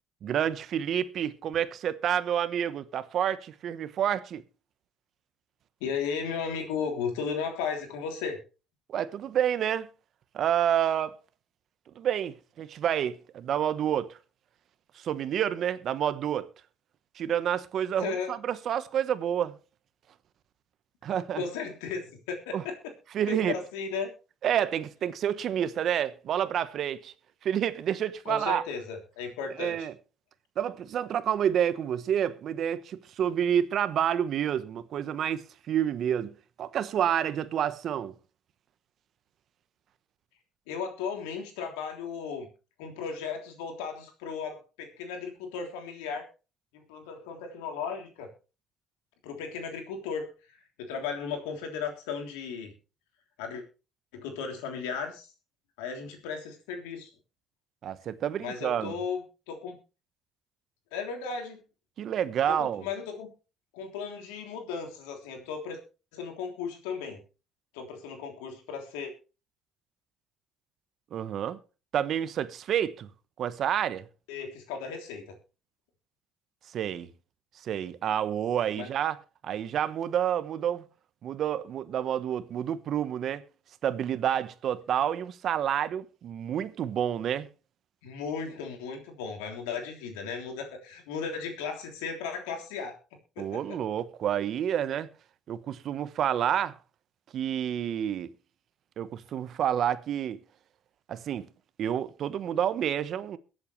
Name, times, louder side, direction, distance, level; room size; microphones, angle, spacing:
voice 1, 0.2-4.4 8.9-9.9 10.3-11.2 11.9-14.2 14.9-16.5 17.1-19.6 21.0-21.4 22.5-22.6 23.1-23.6 24.4-27.1 27.4-28.6 29.6-29.9 30.6-38.1 57.8-58.9 62.0-62.9 71.1-71.6 71.9-73.1 73.4-74.1 76.7-77.1 77.6-79.2 79.4-80.9 81.2-83.4 83.8-87.5 93.4-95.1 95.5-96.8 97.3-98.3 99.0-100.4 101.1-101.5 101.8-103.4, right 9 dB, 60° right, 1.1 m, -29 dB
voice 2, 5.8-8.4 18.0-18.3 21.3-22.8 23.3-24.1 28.2-29.9 40.7-42.5 42.8-46.2 46.7-48.3 49.2-52.7 53.4-53.6 54.1-55.3 55.8-57.1 58.4-59.8 60.9-61.6 62.5-63.3 63.7-65.8 66.1-67.2 67.7-69.1 74.3-75.3 78.8-78.9 88.0-93.0 93.3-93.8, left 6 dB, 90° left, 3.3 m, -35 dB
22.5 x 8.0 x 3.2 m
supercardioid pair, 70°, 0 cm